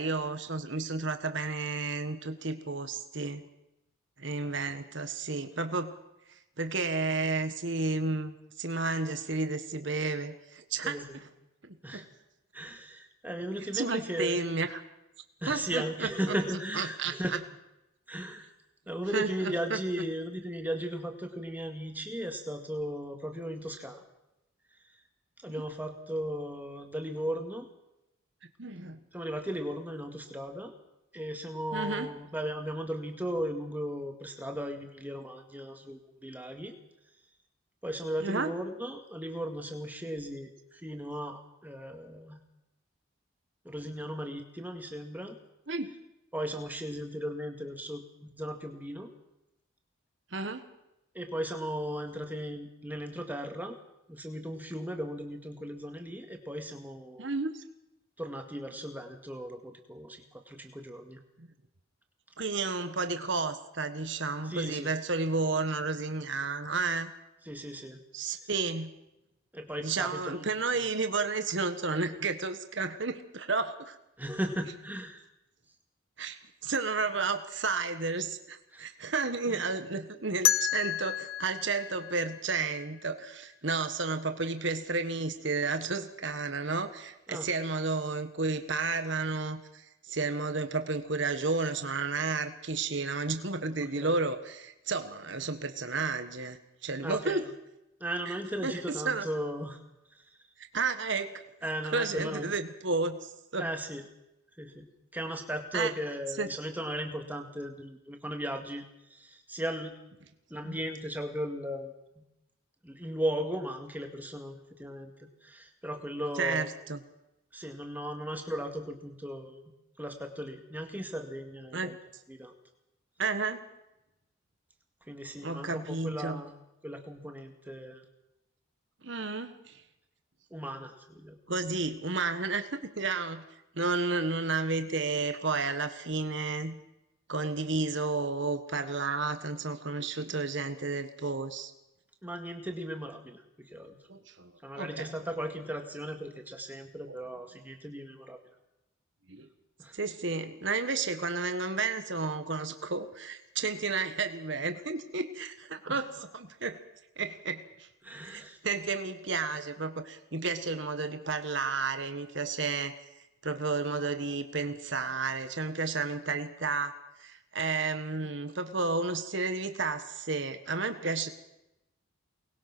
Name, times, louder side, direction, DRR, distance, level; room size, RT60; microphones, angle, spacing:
voice 1, 0.0-3.4 4.2-5.9 6.3-11.0 11.6-12.0 13.7-14.8 15.5-16.1 16.7-17.2 19.1-19.8 28.6-29.0 31.7-32.1 38.2-38.5 45.7-45.9 50.3-50.6 57.2-57.6 61.4-61.5 62.4-67.1 68.1-68.9 69.8-74.0 76.2-97.4 98.6-99.3 100.7-101.3 101.9-103.7 105.7-105.9 106.4-106.5 110.6-110.8 116.3-117.0 121.7-122.0 123.2-123.7 125.4-126.4 129.0-129.8 131.5-133.4 133.7-136.8 137.3-141.7 144.1-145.2 147.1-147.2 149.3-149.5 149.9-156.8 157.2-157.9 158.2-162.9 163.4-166.9 167.2-171.3, right 3 dB, 60° right, 8 dB, 1.5 m, -32 dB
voice 2, 10.8-11.2 11.8-12.1 12.5-14.4 15.4-17.4 18.1-18.5 18.9-24.0 25.4-27.7 29.1-30.7 31.1-36.7 37.8-42.4 43.6-45.4 46.3-49.1 51.1-53.8 54.1-57.3 58.2-61.2 64.4-65.0 67.4-68.0 68.4-68.5 69.5-70.5 70.8-70.9 74.2-75.2 78.7-78.9 79.5-79.6 87.3-87.5 93.8-94.2 97.0-97.5 98.0-99.8 100.1-100.4 101.6-102.5 103.6-104.0 104.6-104.9 105.1-109.9 110.5-112.2 112.8-116.7 117.5-119.7 120.0-122.0 122.3-122.5 125.1-126.6 126.8-128.1 130.5-131.4 142.2-144.0 144.6-148.4 149.8-150.0 155.9-156.0 158.0-158.6, equal, 10° right, 4 dB, 2.1 m, -37 dB
sound 1, 80.5-83.3, left 12 dB, 80° left, 0.7 m, -31 dB
23.5 x 20.0 x 6.2 m, 0.90 s
head